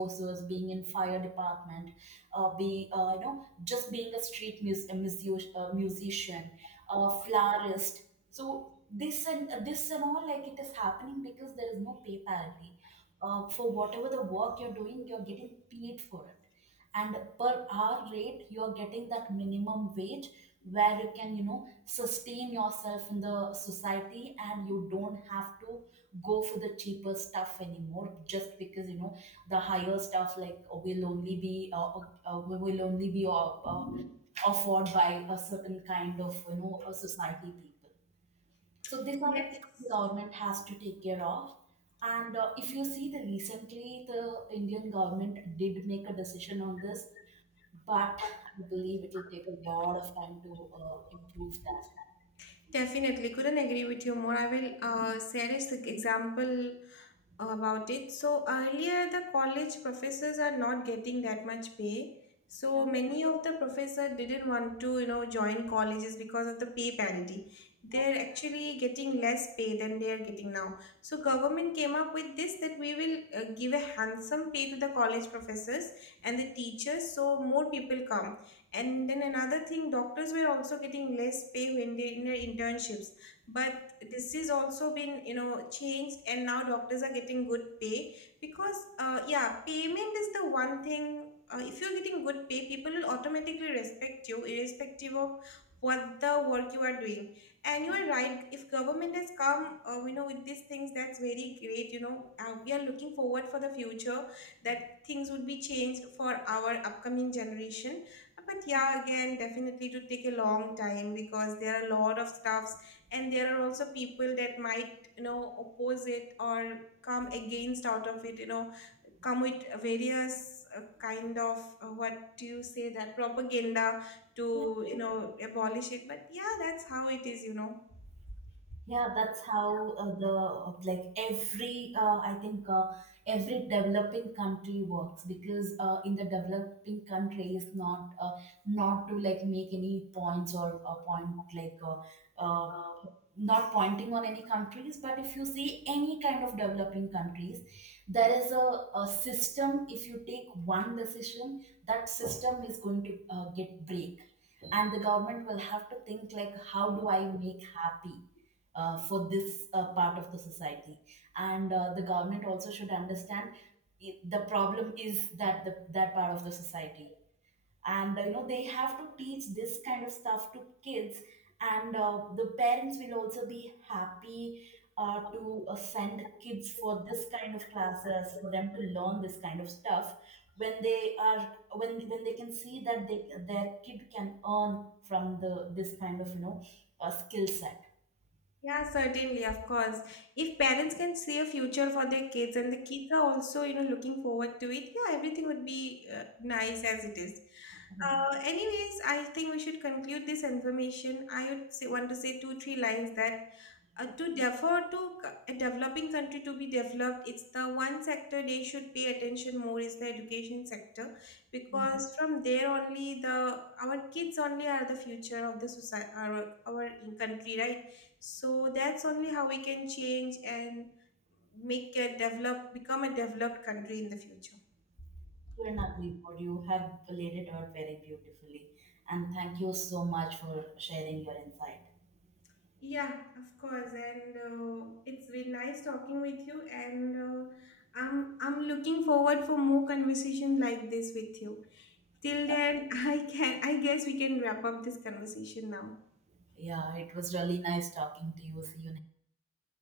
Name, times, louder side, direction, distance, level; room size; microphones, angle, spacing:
voice 1, 0.0-8.0 8.3-16.3 16.9-25.8 26.1-34.0 34.4-37.7 38.9-39.5 39.8-41.6 42.0-47.1 47.7-51.0 51.3-51.9 62.8-62.9 67.9-68.0 79.0-79.1 97.9-98.0 124.5-124.7 128.9-142.8 143.4-154.3 154.6-158.2 158.7-163.7 164.0-167.1 167.8-187.8 197.9-198.2 204.0-204.1 211.7-211.9 225.6-228.7 229.1-231.8 242.5-242.6 246.6-249.0, right 4 dB, 35° right, 0.5 m, -35 dB
voice 2, 33.7-34.1 36.8-36.9 38.8-38.9 39.2-39.4 46.8-46.9 49.1-49.3 50.8-51.2 52.4-57.1 57.4-62.2 62.5-118.9 119.2-120.4 120.7-127.8 129.2-129.3 129.7-129.9 140.9-141.1 142.7-143.0 167.0-167.1 175.2-175.4 176.8-176.9 178.0-178.1 188.6-220.9 221.5-224.4 232.8-241.9 242.2-245.9, left 2 dB, 60° left, 1.1 m, -34 dB
9.0 x 5.3 x 5.8 m
head